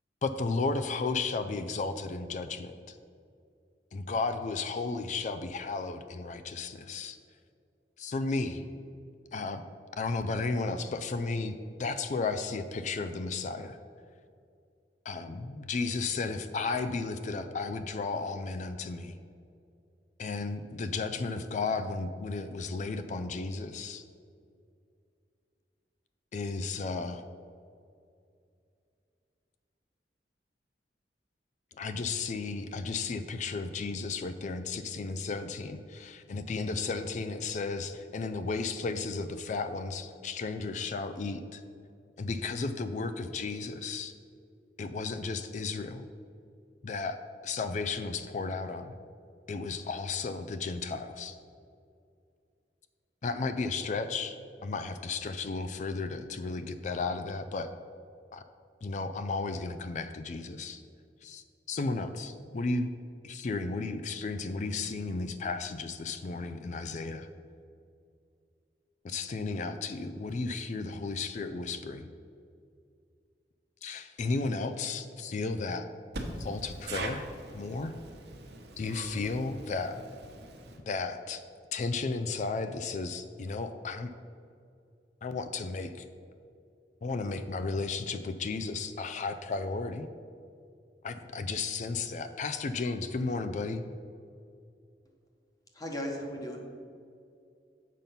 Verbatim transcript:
But the Lord of hosts shall be exalted in judgment, and God who is holy shall be hallowed in righteousness. For me, uh, I don't know about anyone else, but for me, that's where I see a picture of the Messiah. Um, Jesus said, if I be lifted up, I would draw all men unto me. And the judgment of God, when, when it was laid upon Jesus, is... Uh, I just see I just see a picture of Jesus right there in sixteen and seventeen. And at the end of seventeen it says, and in the waste places of the fat ones, strangers shall eat. And because of the work of Jesus, it wasn't just Israel that salvation was poured out on. It was also the Gentiles. That might be a stretch. I might have to stretch a little further to, to really get that out of that. But, you know, I'm always going to come back to Jesus. Someone else, what are you hearing? What are you experiencing? What are you seeing in these passages this morning in Isaiah? What's standing out to you? What do you hear the Holy Spirit whispering? Anyone else feel that call to prayer more? Do you feel that that tension inside that says, you know, I'm I want to make I want to make my relationship with Jesus a high priority? I, I just sense that. Pastor James, good morning, buddy. Hi, guys. How we doing?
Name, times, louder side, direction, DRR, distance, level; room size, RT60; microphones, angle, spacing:
voice 1, 0.2-3.0 3.9-7.2 8.0-8.6 9.3-9.7 10.0-13.8 15.0-19.2 20.2-24.0 26.3-27.2 31.7-41.6 42.2-44.1 44.8-46.0 46.8-48.9 49.5-51.4 53.2-57.7 58.3-58.4 58.8-60.8 61.2-62.9 63.2-67.3 69.0-72.1 73.8-75.9 76.5-77.2 77.6-77.9 78.8-80.0 80.9-81.4 81.7-84.1 85.2-86.0 87.0-90.1 91.0-93.8, left 4 dB, 45° left, 9 dB, 0.4 m, -34 dB
voice 2, 76.1-80.8, right 2 dB, 65° right, 2 dB, 1.2 m, -42 dB
voice 3, 95.7-96.6, equal, 20° left, 1 dB, 1.1 m, -36 dB
7.4 x 5.3 x 5.7 m, 2.4 s
head